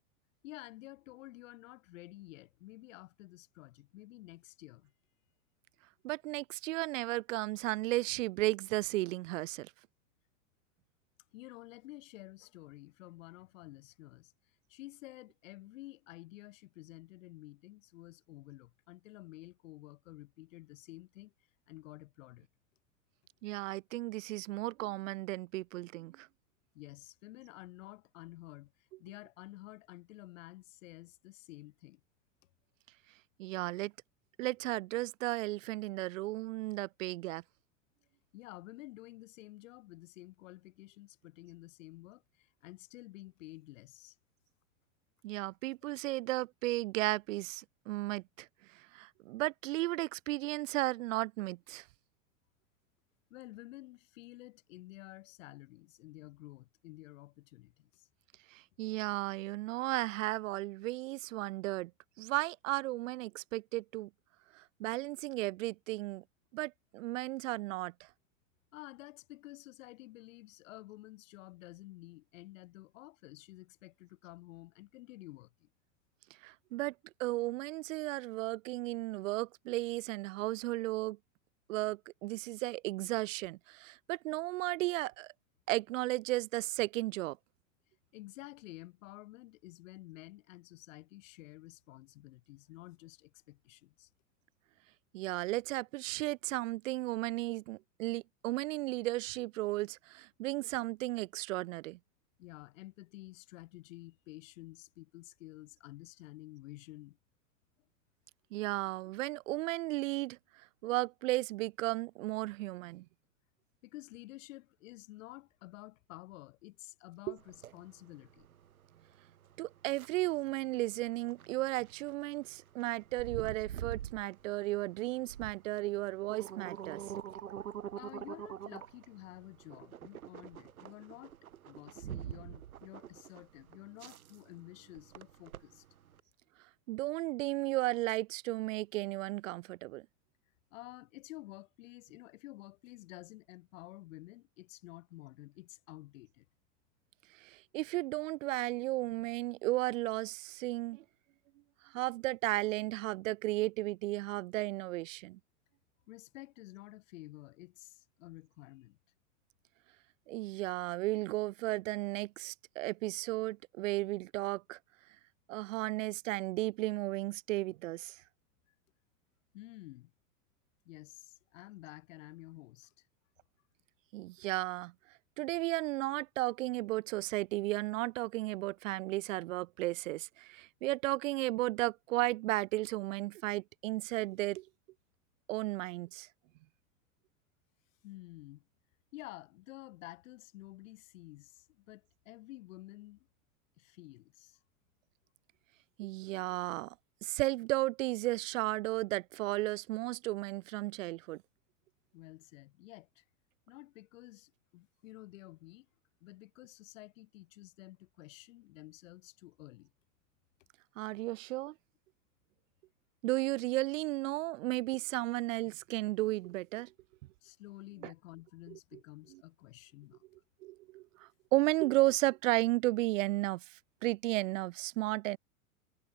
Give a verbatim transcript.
Yeah, and they're told you are not ready yet. Maybe after this project, maybe next year. But next year never comes unless she breaks the ceiling herself. You know, let me share a story from one of our listeners. She said every idea she presented in meetings was overlooked until a male coworker repeated the same thing and got applauded. Yeah, I think this is more common than people think. Yes, women are not unheard. They are unheard until a man says the same thing. Yeah, let let's address the elephant in the room, the pay gap. Yeah, women doing the same job with the same qualifications, putting in the same work, and still being paid less. Yeah, people say the pay gap is myth, but lived experience are not myths. Well, women feel it in their salaries, in their growth, in their opportunities. Yeah, you know, I have always wondered why are women expected to balancing everything, but men's are not. Ah, that's because society believes a woman's job doesn't need end at the office. She's expected to come home and continue working. But uh, women say are working in workplace and household work. work this is a exhaustion, but nobody uh, acknowledges the second job. Exactly. Empowerment is when men and society share responsibilities, not just expectations. Yeah, let's appreciate something women in, le- women in leadership roles bring something extraordinary. Yeah, empathy, strategy, patience, people skills, understanding, vision. Yeah, when women lead, workplace become more human. Because leadership is not about power, it's about responsibility. To every woman listening, your achievements matter, your efforts matter, your dreams matter, your voice matters. Uh, you're not lucky to have a job. You earned it. You're not bossy. You're, you're assertive. You're not too ambitious. You're focused. Don't dim your lights to make anyone comfortable. Uh, it's your workplace. You know, if your workplace doesn't empower women, it's not modern. It's outdated. If you don't value women, you are losing half the talent, half the creativity, half the innovation. Respect is not a favor, it's a requirement. Yeah, we'll go for the next episode where we'll talk uh, honest and deeply moving. Stay with us. Hmm. Yes, I'm back and I'm your host. Yeah. Today we are not talking about society. We are not talking about families or workplaces. We are talking about the quiet battles women fight inside their own minds. Hmm. Yeah, the battles nobody sees, but every woman feels. Yeah. Self doubt is a shadow that follows most women from childhood. Well said. Yet, not because you know they are weak, but because society teaches them to question themselves too early. Are you sure? Do you really know maybe someone else can do it better? Slowly, their confidence becomes a question mark. Woman grows up trying to be enough, pretty enough, smart enough.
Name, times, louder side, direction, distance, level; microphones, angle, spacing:
voice 1, 0.4-4.9 11.3-14.3 14.7-21.3 21.7-22.5 26.7-28.7 29.0-32.0 38.3-44.2 53.3-58.1 68.7-75.7 88.1-94.1 102.4-107.2 113.8-118.5 127.9-131.3 131.7-135.8 140.7-146.5 156.1-159.0 169.5-170.1 170.9-173.1 188.0-188.7 189.1-193.3 193.8-194.6 202.1-203.2 203.7-205.9 206.2-209.9 217.4-220.2, left 18 dB, 65° left, 5.9 m, -51 dB
voice 2, 6.0-9.7 23.4-26.3 33.4-33.9 34.4-37.4 45.2-51.8 58.5-61.9 62.2-64.1 64.5-66.2 66.5-68.1 76.4-76.9 77.2-81.2 81.7-85.3 85.7-87.4 95.1-102.0 108.5-110.4 110.8-113.0 117.3-117.4 119.6-127.0 136.9-140.0 147.4-151.0 151.8-155.4 160.3-164.8 165.5-168.2 174.1-174.9 175.4-184.7 185.5-186.3 196.0-196.9 197.2-201.4 211.0-211.7 213.2-216.9 218.0-218.1 218.7-218.8 220.6-225.4, right 19 dB, 65° right, 0.8 m, -34 dB
sound 1, 117.4-136.2, right 10 dB, 85° right, 3.1 m, -46 dB
hypercardioid pair, 110°, 42 cm